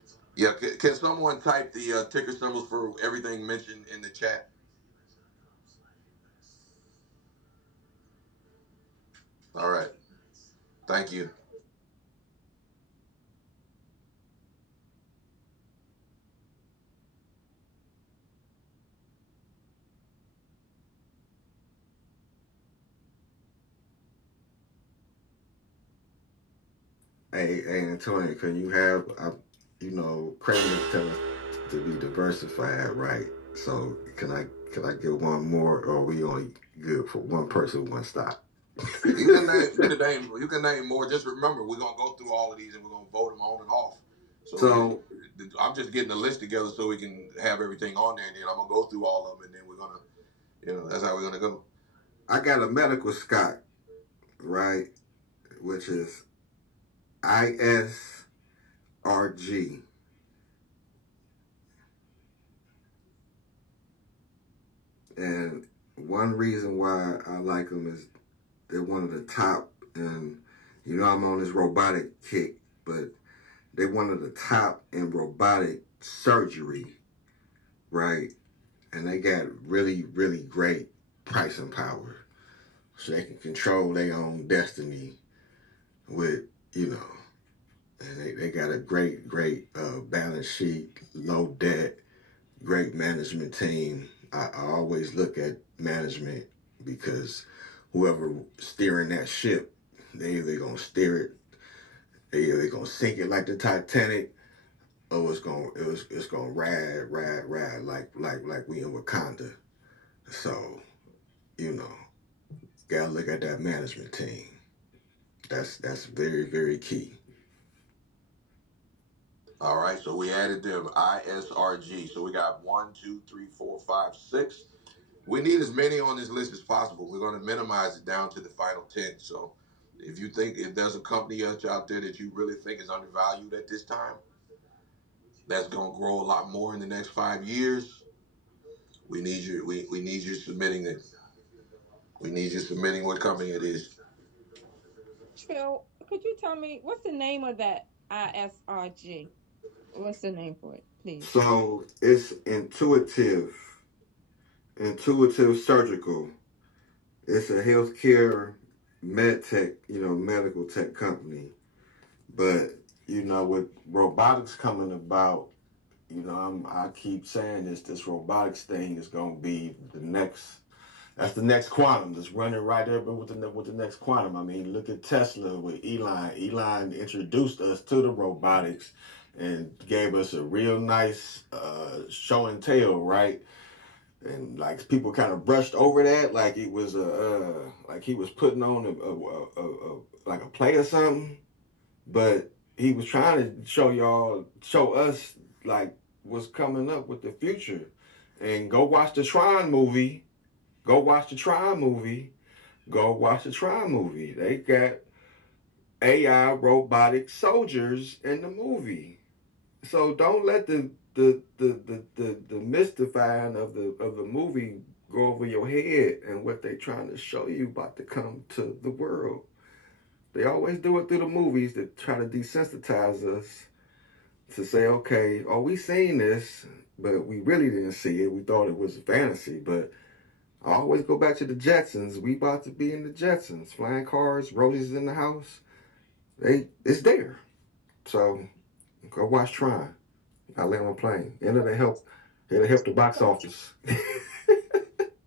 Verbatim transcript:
Yeah, can, can someone type the uh, ticker symbols for everything mentioned in the chat? All right. Thank you. Hey, hey, Antonio, can you have, uh, you know, Kramer tell us to be diversified, right? So can I can I get one more, or are we only good for one person, one stock? You can name, you can name, you can name more. Just remember, we're gonna go through all of these and we're gonna vote them on and off. So, so we, I'm just getting a list together so we can have everything on there, and then I'm gonna go through all of them, and then we're gonna, you know, that's how we're gonna go. I got a medical stock, right, which is I S R G. And one reason why I like them is they're one of the top, and you know I'm on this robotic kick, but they're one of the top in robotic surgery, right? And they got really, really great pricing power. So they can control their own destiny with, you know, and they, they got a great, great uh, balance sheet, low debt, great management team. I, I always look at management because whoever steering that ship, they either gonna steer it, they either gonna sink it like the Titanic, or it's gonna it's, it's gonna ride, ride, ride like like like we in Wakanda. So, you know, gotta look at that management team. That's that's very, very key. All right, so we added them, I S R G. So we got one, two, three, four, five, six. We need as many on this list as possible. We're going to minimize it down to the final ten. So if you think if there's a company out there that you really think is undervalued at this time, that's going to grow a lot more in the next five years, we need you. We, we need you submitting it. We need you submitting what company it is. Phil, could you tell me what's the name of that I S R G? What's the name for it, please? So it's Intuitive, Intuitive Surgical. It's a healthcare med tech, you know, medical tech company. But, you know, with robotics coming about, you know, I'm, I keep saying this, this robotics thing is going to be the next, that's the next quantum. That's running right there, but with the, with the next quantum. I mean, look at Tesla with Elon. Elon introduced us to the robotics and gave us a real nice uh, show and tell, right? And like people kind of brushed over that, like it was a, uh, like he was putting on a, a, a, a like a play or something. But he was trying to show y'all, show us like what's coming up with the future. And go watch the Tron movie. Go watch the Tron movie. Go watch the Tron movie. They got A I robotic soldiers in the movie. So don't let the the the the the, the mystifying of the of the movie go over your head and what they're trying to show you about to come to the world. They always do it through the movies to try to desensitize us to say, okay, oh, we seen this, but we really didn't see it. We thought it was a fantasy, but I always go back to the Jetsons. We about to be in the Jetsons. Flying cars, Rosie's in the house. They it's there. So go watch Tron. I land my plane. And it'll help it'll help the box office.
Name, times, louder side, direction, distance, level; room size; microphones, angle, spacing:
voice 1, 0.4-4.4 9.5-9.9 10.8-11.6 38.9-43.9 44.4-44.8 45.4-50.0 50.6-51.6 119.6-124.6 125.3-129.5 130.0-134.2 135.5-138.0 138.6-138.7 139.1-141.0 142.2-144.1 144.6-144.7, right 3 dB, 65° right, 1.5 m, -29 dB
voice 2, 27.3-29.4 29.8-31.2 31.7-33.3 33.5-38.4 38.8-39.9 44.6-45.0 52.3-53.6 54.4-54.9 55.6-56.2 57.2-58.2 59.0-59.8 65.2-65.6 66.0-68.1 68.7-69.7 69.9-70.4 70.9-72.5 72.9-73.1 73.5-76.9 77.9-78.3 78.9-80.9 81.3-82.2 83.0-85.2 86.1-86.5 86.7-87.3 88.0-91.9 92.6-96.4 96.8-99.7 100.0-101.3 101.6-101.9 102.3-104.3 105.1-109.6 110.3-110.8 111.6-112.1 112.5-112.6 112.9-114.5 115.5-117.2 151.2-153.7 154.8-156.4 157.3-158.6 159.0-161.5 162.3-162.7 163.1-165.5 166.1-184.0 184.2-191.4 192.1-192.5 192.8-195.3 195.6-195.9 196.2-197.9 198.4-200.2 200.9-202.3 202.5-205.0 206.0-209.1 209.8-214.8 215.1-219.4 220.3-223.6 224.5-229.9 230.6-235.6 236.4-237.4 238.1-238.5 239.1-239.9 240.6-242.2 242.5-245.1, left 3 dB, 65° left, 0.7 m, -26 dB
sound 1, 30.5-36.3, right 4 dB, 85° right, 0.6 m, -36 dB
voice 3, 145.5-145.8 146.1-147.8 148.1-149.3 149.9-151.3, right 6 dB, 45° right, 0.3 m, -33 dB
6.0 x 2.4 x 3.2 m
head